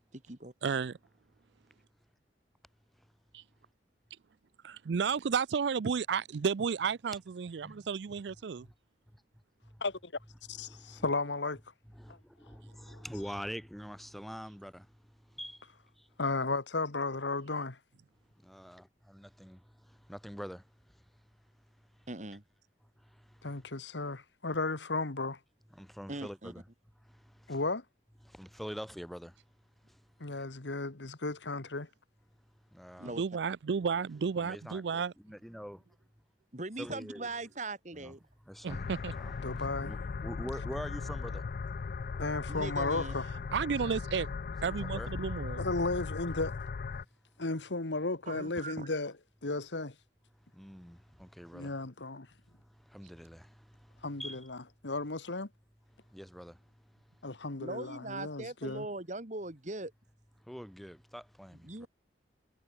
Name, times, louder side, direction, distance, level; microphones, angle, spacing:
voice 1, 0.6-1.0 4.6-8.7 33.2-35.1 38.6-39.1 43.5-44.3 44.6-45.7, right 6 dB, 75° right, 0.4 m, -32 dB
voice 2, 9.8-10.1 10.5-11.6 12.1-12.2 12.9-13.0 16.2-17.8 23.4-25.4 27.5-27.8 30.2-31.9 39.4-39.9 42.2-43.3 45.6-46.5 47.4-49.1 49.4-49.9 51.5-52.3 54.0-55.5 57.2-58.9, left 3 dB, 90° left, 1.7 m, -34 dB
voice 3, 10.7-11.0 12.0-14.9 15.3-15.7 16.0-16.1 18.4-18.8 19.1-20.6 23.1-23.5 25.7-26.6 27.0-27.6 28.4-29.4 29.9-30.0 30.3-30.5 32.7-33.3 34.4-35.8 36.8-37.3 37.9-38.1 38.5-38.9 39.2-41.4 44.6-45.1 50.5-51.7 52.8-54.5 56.1-56.6 60.5-61.9, equal, ahead, 3.1 m, -45 dB
voice 4, 22.1-22.4 26.1-26.5 33.0-33.2 36.5-38.2 42.5-43.1 48.3-48.9 57.6-59.9 61.5-61.9, right 2 dB, 40° right, 2.4 m, -40 dB
sound 1, 38.7-47.0, left 4 dB, 50° left, 0.4 m, -38 dB
head